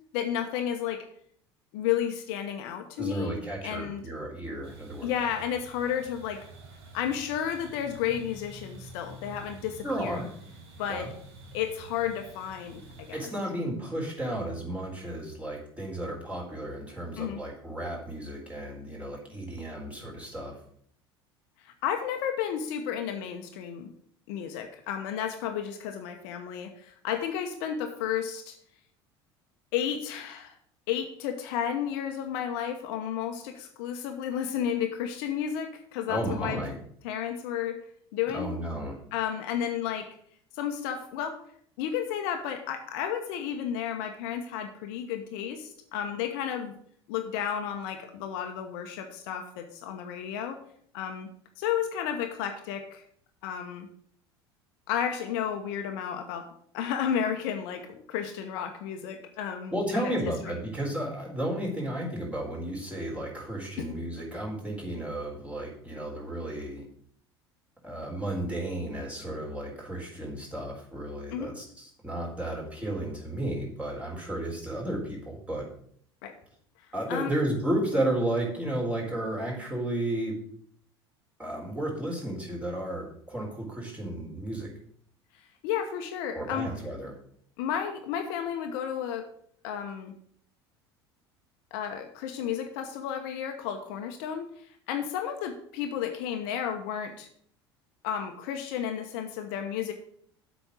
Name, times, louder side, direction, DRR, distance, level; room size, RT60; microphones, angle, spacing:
voice 1, 0.1-1.1 1.7-3.4 3.6-4.0 5.0-6.5 6.9-10.2 10.8-11.1 11.5-13.2 17.2-17.4 21.6-23.9 24.3-28.6 29.7-30.5 30.9-36.6 37.0-37.8 38.1-38.5 39.1-40.2 40.5-41.4 41.8-46.8 47.1-50.6 50.9-51.3 51.6-53.0 53.4-53.9 54.9-56.5 56.7-60.1 60.5-60.6 63.8-63.9 71.3-71.5 76.2-76.4 77.1-77.3 85.6-86.7 87.6-89.3 89.6-90.1 91.7-97.3 98.0-99.9, left 9 dB, 60° left, 5 dB, 1.0 m, -32 dB
voice 2, 3.0-5.1 9.8-10.3 10.9-11.1 13.1-20.5 36.1-36.8 38.3-39.0 59.7-66.8 67.8-75.7 76.9-80.3 81.4-84.7 86.3-87.1, right 1 dB, 10° right, -3 dB, 4.2 m, -33 dB
sound 1, 4.6-13.2, right 2 dB, 65° right, 1.8 m, -48 dB
8.0 x 5.3 x 7.5 m, 0.62 s
figure-of-eight pair, 70°, 14 cm